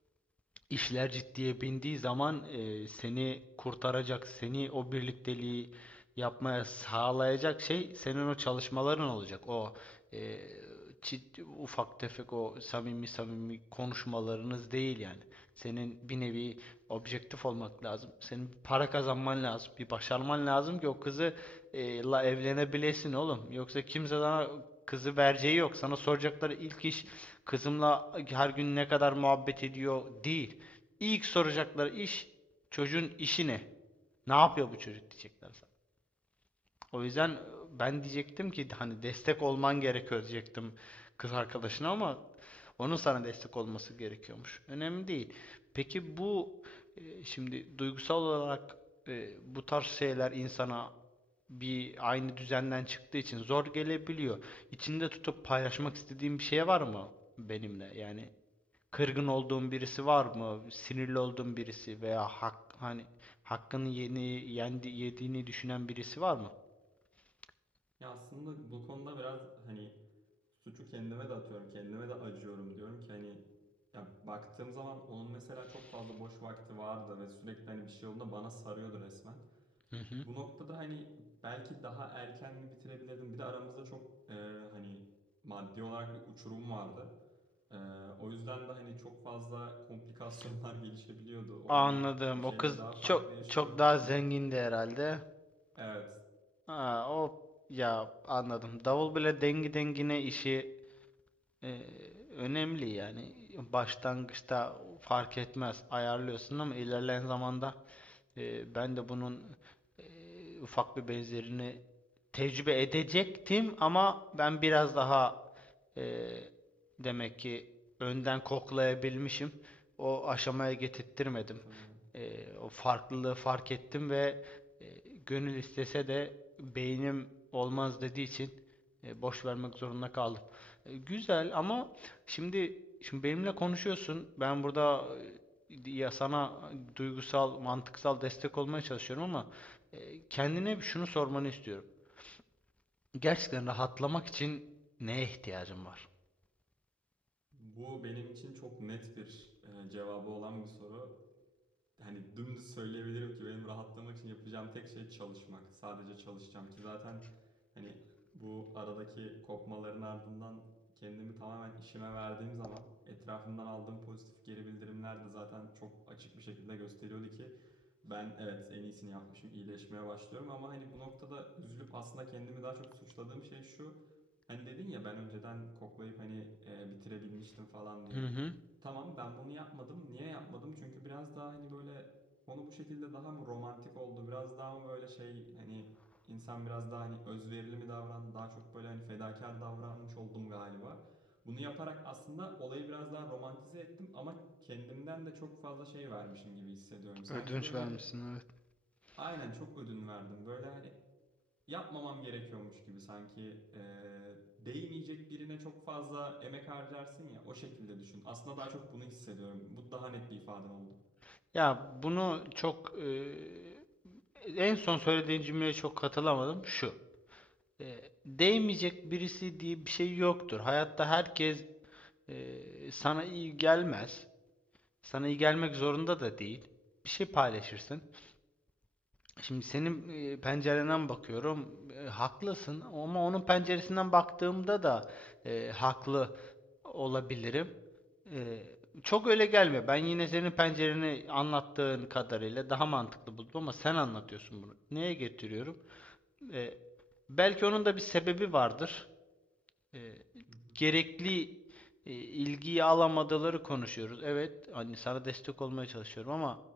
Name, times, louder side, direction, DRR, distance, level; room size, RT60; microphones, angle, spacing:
voice 1, 0.7-24.6 24.9-32.2 32.7-33.6 34.3-35.3 36.9-42.2 42.4-48.6 49.1-50.9 51.5-57.1 57.4-58.3 58.9-62.5 62.8-66.5 79.9-80.2 91.7-92.8 93.0-93.2 93.5-95.2 96.7-97.3 97.7-100.6 101.6-109.5 110.0-111.8 112.3-115.3 116.0-116.5 117.0-117.6 118.0-119.5 120.0-121.9 122.1-126.3 126.6-127.3 127.5-128.5 129.0-132.7 133.0-135.4 135.7-141.8 142.2-142.4 143.2-144.6 145.0-146.1 178.1-178.5 197.3-198.4 211.3-216.9 217.3-217.4 217.8-221.6 221.9-224.2 225.0-226.6 227.0-228.3 229.4-236.5 236.8-237.7 238.3-238.8 239.0-246.1 246.4-246.7 247.3-249.0 249.9-250.4 250.8-251.5 251.8-256.6, left 1 dB, 5° left, 14 dB, 0.4 m, -35 dB
voice 2, 68.0-70.0 70.6-73.4 73.9-79.4 80.2-81.1 81.4-85.0 85.4-87.1 87.7-92.0 92.4-94.1 95.8-96.2 121.3-122.0 147.5-151.1 152.0-157.2 157.8-158.0 158.3-160.6 161.0-173.9 174.5-178.3 178.8-182.1 182.5-185.9 186.3-197.9 199.2-200.9 201.7-211.0 250.5-250.8, right 1 dB, 20° right, 0 dB, 1.9 m, -47 dB
15.5 x 15.0 x 3.2 m, 1.2 s
head